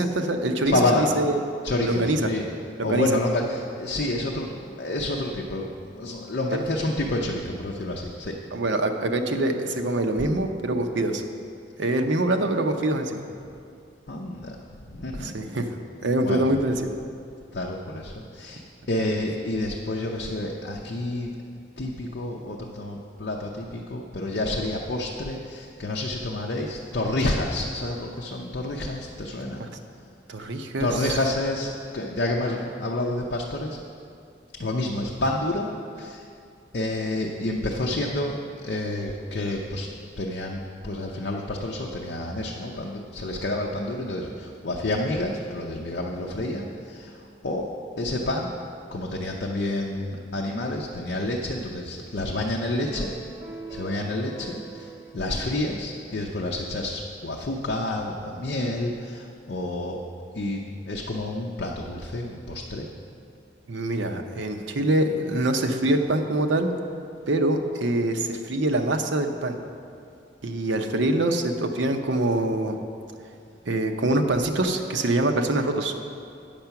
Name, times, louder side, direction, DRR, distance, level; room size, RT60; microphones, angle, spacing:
voice 1, 0.0-1.4 1.8-2.3 2.8-3.1 6.5-6.6 8.5-11.2 11.8-13.2 15.2-15.7 16.0-16.9 29.6-29.7 30.3-31.2 63.7-66.7 67.3-69.6 70.4-72.8 73.7-75.9, right 1 dB, 80° right, 6 dB, 0.7 m, -24 dB
voice 2, 0.7-1.1 1.6-2.4 2.8-8.4 10.2-10.3 14.1-14.6 14.9-15.3 16.2-16.5 17.5-21.3 21.8-29.6 30.8-33.8 34.6-35.7 36.0-36.2 36.7-39.9 40.2-47.7 48.0-48.5 48.9-53.1 53.7-60.0 60.3-62.9, left 1 dB, 60° left, -1 dB, 0.6 m, -29 dB
sound 1, 52.8-56.3, right 4 dB, 10° right, 1.7 m, -43 dB
8.9 x 6.8 x 5.8 m, 2.5 s
head